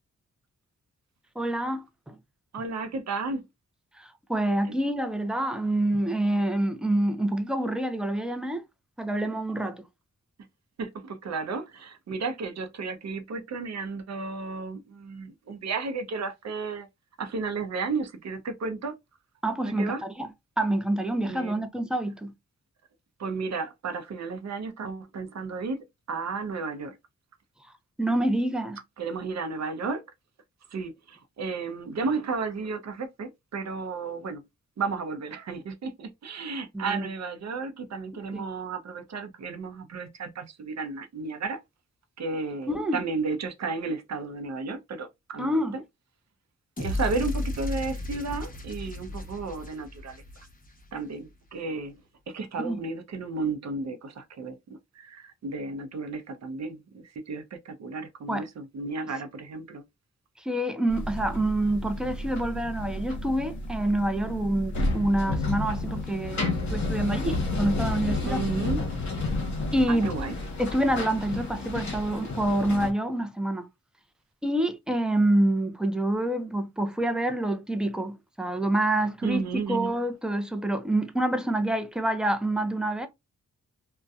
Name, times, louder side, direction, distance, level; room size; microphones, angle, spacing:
voice 1, 1.4-2.2 4.0-8.6 9.0-9.9 19.4-20.3 20.6-22.3 28.0-28.8 36.7-37.1 38.3-38.4 42.7-43.0 45.4-45.8 52.6-52.8 58.3-58.5 60.4-68.4 69.7-70.1 70.6-73.7 74.4-83.1, right 1 dB, 5° right, 0.4 m, -27 dB
voice 2, 2.5-3.5 4.7-4.8 10.8-16.9 17.2-19.0 19.6-20.0 21.2-21.6 23.2-26.9 29.0-30.0 30.7-34.4 34.8-41.6 42.2-45.8 46.8-50.2 50.9-52.0 52.3-59.8 68.3-68.9 69.9-70.3 79.2-79.9, right 4 dB, 55° right, 0.6 m, -33 dB
sound 1, 46.8-51.0, left 2 dB, 25° left, 0.8 m, -34 dB
sound 2, 60.9-72.9, left 2 dB, 65° left, 0.9 m, -31 dB
2.6 x 2.2 x 2.3 m
cardioid pair, 75°, 31 cm